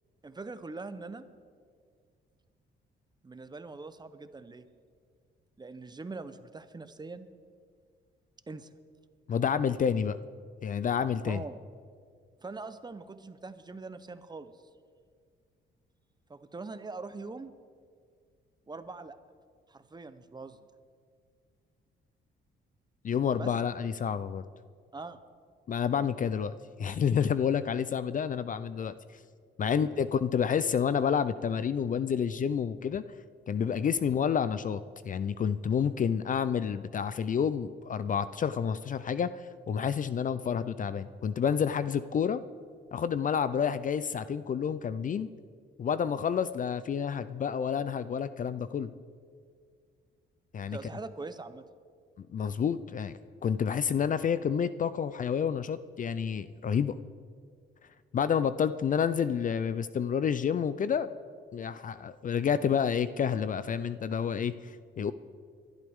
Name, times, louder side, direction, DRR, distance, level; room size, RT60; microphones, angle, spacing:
voice 1, 0.2-1.2 3.2-4.7 5.6-7.3 8.5-8.7 11.3-11.6 12.4-14.5 16.3-17.5 18.7-19.2 19.7-20.6 23.3-23.5 24.9-25.2 29.7-30.0 50.7-51.7, right 3 dB, 20° right, 11 dB, 0.8 m, -42 dB
voice 2, 9.3-10.2 10.6-11.4 23.0-24.4 25.7-26.5 26.8-28.9 29.6-33.0 33.5-42.4 42.9-45.3 45.8-48.9 50.5-50.8 52.2-56.9 58.1-61.1 61.5-65.1, left 7 dB, 40° left, 14 dB, 0.5 m, -29 dB
22.5 x 11.5 x 3.6 m, 2.1 s
cardioid pair, 90°, 20 cm